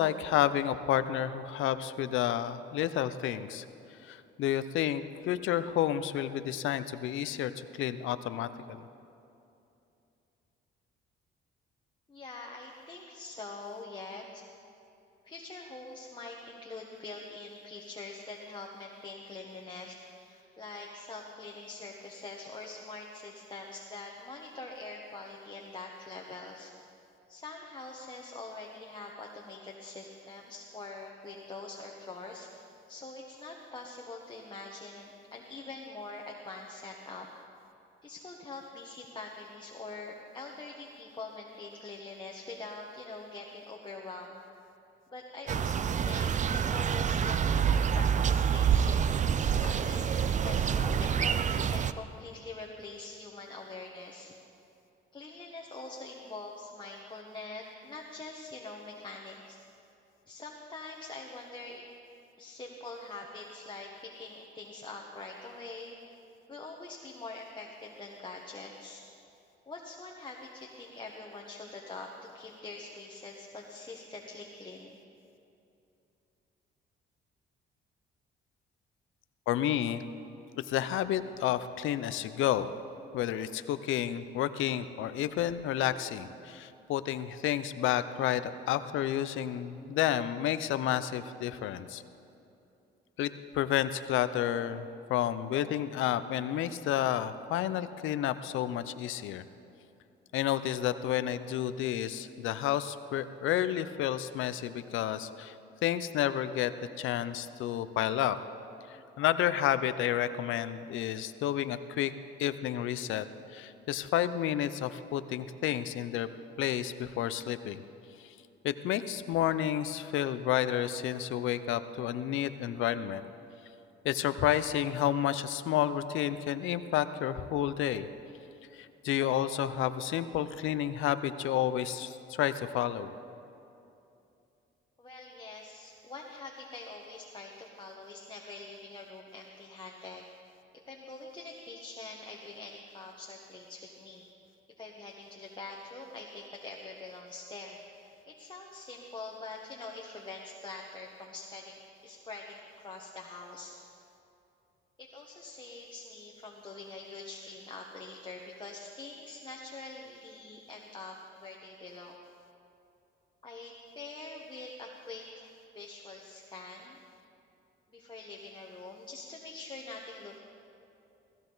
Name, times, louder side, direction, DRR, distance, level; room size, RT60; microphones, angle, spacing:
voice 1, 0.0-3.7 4.0-8.9 79.5-80.0 80.7-82.7 83.1-92.0 93.2-99.4 100.3-105.5 105.8-106.7 107.0-108.4 109.2-112.1 112.4-113.3 113.5-116.3 116.6-117.8 118.2-118.3 118.6-123.2 124.0-128.1 128.7-133.1, left 11 dB, 80° left, 13 dB, 0.6 m, -30 dB
voice 2, 12.1-14.4 15.2-26.7 27.3-32.5 32.9-37.3 38.0-44.6 45.1-49.0 49.6-54.3 55.1-59.6 60.3-61.8 62.4-66.0 66.5-69.0 69.7-72.1 72.3-75.0 135.0-140.2 140.9-144.3 144.8-153.8 155.0-162.2 163.4-167.0 167.9-170.4, left 3 dB, 25° left, -1 dB, 1.3 m, -44 dB
sound 1, 45.5-51.9, right 7 dB, 40° right, 0.5 m, -27 dB
16.5 x 15.5 x 4.0 m, 2.8 s
cardioid pair, 90°, 20 cm